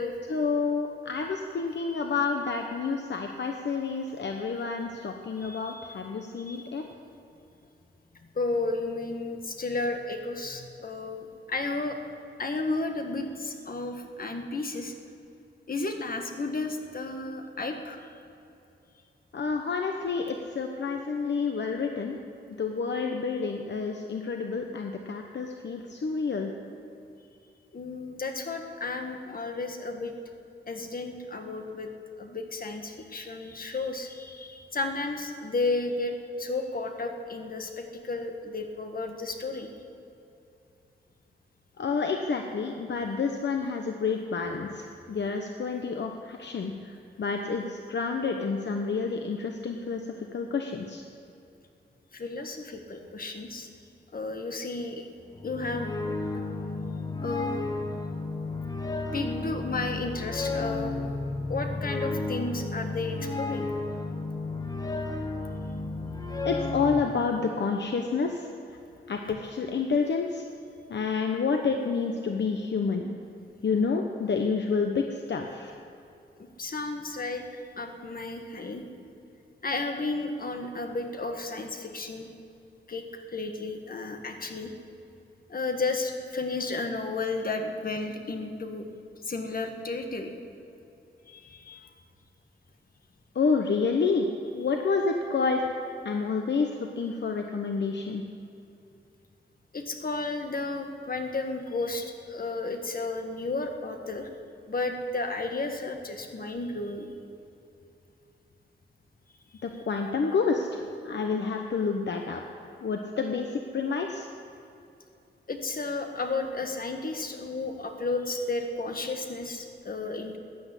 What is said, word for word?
So, I was thinking about that new sci fi series everyone's talking about. Have you seen it yet? Oh, you mean Stellar Echoes? Uh, I have I have heard bits of and pieces. Is it as good as the hype? Uh, honestly, it's surprisingly well written. The world building is incredible and the characters feel surreal. Mm, that's what I'm always a bit hesitant about with uh, big science fiction shows. Sometimes they get so caught up in the spectacle they forgot the story. Uh, exactly, but this one has a great balance. There's plenty of action, but it's grounded in some really interesting philosophical questions. Philosophical questions. Uh, you see, you have uh, piqued my interest. Uh, what kind of themes are they exploring? It's all about the consciousness, artificial intelligence, and what it means to be human. You know, the usual big stuff. Sounds right up my alley. I have been on a bit of science fiction kick lately, uh, actually. Uh, just finished a novel that went into similar territory. Oh, really? What was it called? I'm always looking for recommendation. It's called The Quantum Ghost. Uh, it's a newer author, but the ideas are just mind blowing. The Quantum Ghost. I will have to look that up. What's the basic premise? It's uh, about a scientist who uploads their consciousness uh, into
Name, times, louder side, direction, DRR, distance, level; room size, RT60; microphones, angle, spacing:
voice 1, 0.3-6.8 19.3-22.2 22.6-26.5 41.8-50.0 50.3-51.0 65.6-65.9 66.4-68.5 69.1-70.4 70.9-73.2 73.6-75.8 93.3-94.3 94.5-95.7 96.0-98.2 109.6-112.4 112.8-114.3, left 5 dB, 65° left, 3 dB, 1.0 m, -29 dB
voice 2, 5.4-6.0 6.5-6.7 8.3-12.0 12.4-14.9 15.7-18.0 27.7-30.1 30.7-31.9 32.2-39.7 52.1-53.7 54.1-55.1 55.4-55.9 57.2-57.5 59.1-61.0 61.5-63.7 76.6-77.4 77.8-78.8 79.6-82.3 82.9-83.0 83.3-84.7 85.5-88.8 89.2-90.4 91.3-91.8 99.7-104.3 104.7-107.1 115.5-120.4, left 3 dB, 50° left, 4 dB, 1.6 m, -33 dB
sound 1, 55.2-67.0, left 3 dB, 20° left, 1.2 m, -33 dB
16.0 x 10.5 x 8.3 m, 2.7 s
wide cardioid pair, 125°, 20 cm